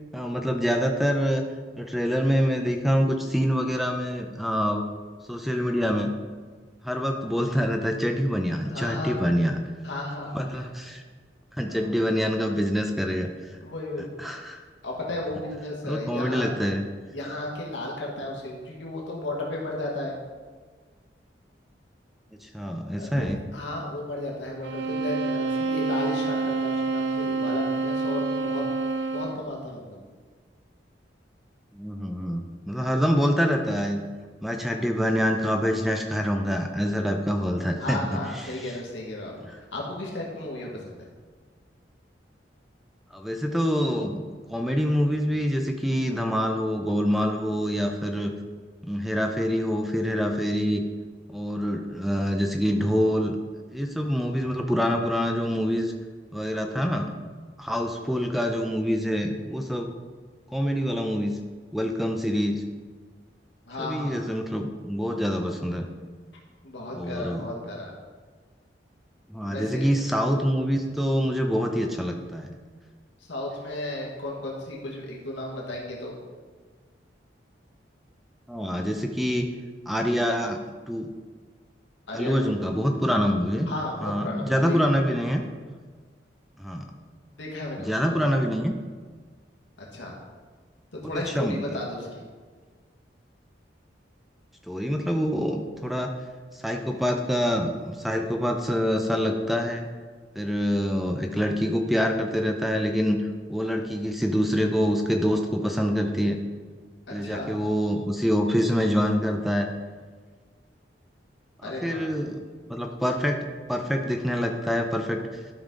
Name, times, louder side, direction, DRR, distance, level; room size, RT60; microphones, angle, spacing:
voice 1, 0.1-1.4 1.8-4.8 5.3-6.1 6.8-9.6 10.3-11.0 11.6-13.3 14.0-14.6 15.3-16.8 22.4-23.4 31.7-34.0 34.4-38.8 39.5-39.6 43.1-44.2 44.5-48.3 48.8-50.8 51.3-53.3 53.7-55.9 56.3-57.1 57.6-59.9 60.5-61.4 61.7-62.6 63.8-65.9 66.9-67.5 69.3-72.5 78.5-79.5 79.9-80.6 80.9-81.1 82.1-83.7 84.0-85.4 86.6-86.9 87.8-88.8 91.0-91.8 94.7-96.1 96.5-99.9 100.4-103.2 103.5-106.4 107.1-109.7 111.6-112.4 112.7-115.4, equal, ahead, 3 dB, 0.5 m, -26 dB
voice 2, 8.6-9.3 9.8-10.6 11.6-12.1 13.6-14.1 14.8-16.5 17.1-20.1 23.0-23.3 23.5-28.7 29.1-30.0 37.8-41.0 63.7-64.2 66.6-68.0 69.4-69.9 73.2-76.2 82.1-82.6 83.7-84.8 87.3-88.2 89.8-90.2 90.9-92.2 107.1-107.5 111.6-112.1, left 1 dB, 80° left, -2 dB, 1.7 m, -34 dB
sound 1, 24.6-29.5, right 3 dB, 70° right, 0.5 m, -27 dB
12.0 x 5.5 x 3.8 m, 1.5 s
head